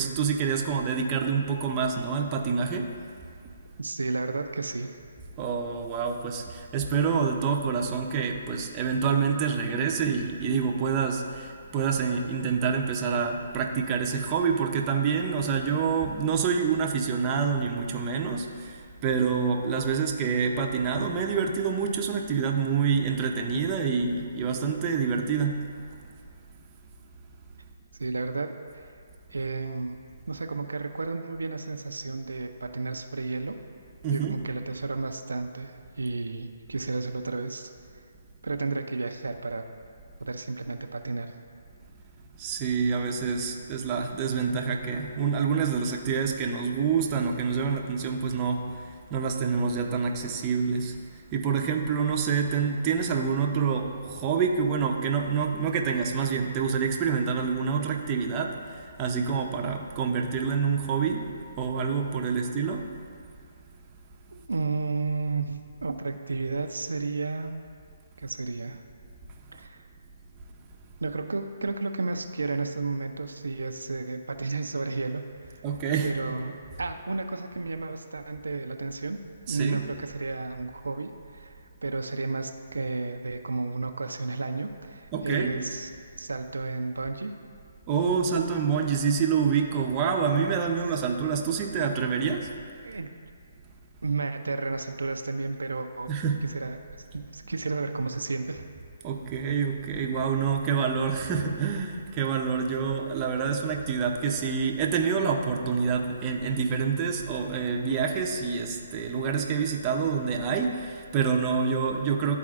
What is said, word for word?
tú sí querías como dedicarle un poco más, ¿no? Al patinaje. Sí, la verdad que sí. Oh, wow, pues espero de todo corazón que pues eventualmente regrese y, y digo, puedas, puedas intentar empezar a practicar ese hobby, porque también, o sea, yo no soy un aficionado ni mucho menos, pero las veces que he patinado me he divertido mucho, es una actividad muy entretenida y, y bastante divertida. Sí, la verdad, eh, no sé, como que recuerdo muy bien la sensación de patinar sobre hielo, uh-huh. Como que lo atesoro bastante y quisiera hacerlo otra vez, pero tendré que viajar para poder simplemente patinar. Sí, a veces es la desventaja que un, algunas de las actividades que nos gustan o que nos llaman la atención pues no, no las tenemos ya tan accesibles. Y por ejemplo, no sé, ten, ¿tienes algún otro hobby que, bueno, que no, no, no que tengas, más bien, ¿te gustaría experimentar alguna otra actividad, así como para convertirla en un hobby o algo por el estilo? Mm, otra actividad sería, ¿qué sería? No, creo que, creo que lo que más quiero en estos momentos sí es eh, patinar sobre hielo. Ok. Pero, ah, una cosa que me llama bastante la atención, sí. No creo que sería un hobby, pero sería más que de como una ocasión al año. Ok. Es salto en bungee. Oh, salto en bungee, sí, sí lo ubico. Wow, a mí me dan miedo las alturas. ¿Tú sí te atreverías? Me aterran las alturas también, pero quisiera, quisiera ver cómo se siente. Ok, ok, wow, no, qué valor, qué valor. Yo, la verdad es una actividad que sí, he tenido la oportunidad en, en diferentes oh, eh, viajes y este, lugares que he visitado donde hay, pero no, yo, yo creo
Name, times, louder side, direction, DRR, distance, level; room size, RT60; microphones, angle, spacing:
voice 1, 0.0-2.9 5.4-25.6 34.0-34.4 42.4-51.0 51.3-62.8 75.6-76.3 79.5-79.8 85.1-85.5 87.9-92.5 96.1-96.5 99.0-112.4, right 6 dB, 30° right, 2 dB, 0.6 m, -27 dB
voice 2, 3.8-5.0 28.0-29.0 29.3-30.0 30.3-33.5 34.1-37.7 38.4-39.6 40.2-41.3 64.3-67.6 68.2-68.8 69.5-69.8 71.0-75.6 76.0-79.2 79.5-85.9 86.2-87.3 92.8-93.1 94.0-96.1 96.5-96.8 97.1-98.7, right 3 dB, 90° right, 5 dB, 0.4 m, -32 dB
11.5 x 4.1 x 2.4 m, 2.2 s
hypercardioid pair, 145°, 0 cm